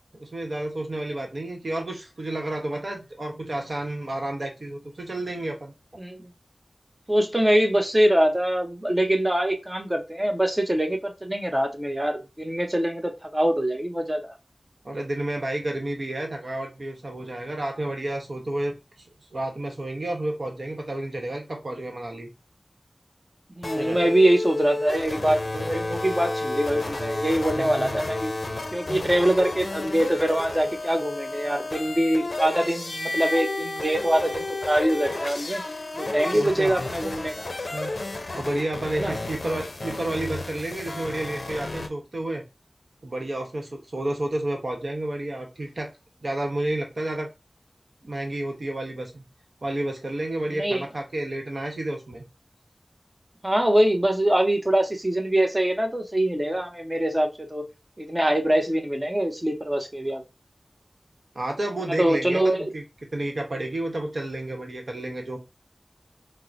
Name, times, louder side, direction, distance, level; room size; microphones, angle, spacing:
voice 1, 0.1-5.7 14.8-18.8 19.3-22.3 23.7-24.1 27.5-28.0 36.3-36.8 37.7-37.9 38.3-42.4 43.0-45.9 46.2-47.3 48.0-49.2 49.6-52.2 61.3-62.8 63.1-65.4, right 1 dB, 75° right, 0.9 m, -31 dB
voice 2, 7.1-14.3 23.6-28.3 28.7-35.6 36.0-37.5 39.0-39.1 50.6-50.8 53.4-57.6 58.0-60.2 61.9-62.7, right 1 dB, 20° right, 0.7 m, -24 dB
Z Drop Out, 23.6-41.9, left 2 dB, 70° left, 0.5 m, -32 dB
4.4 x 2.0 x 2.5 m
wide cardioid pair, 45°, 0 cm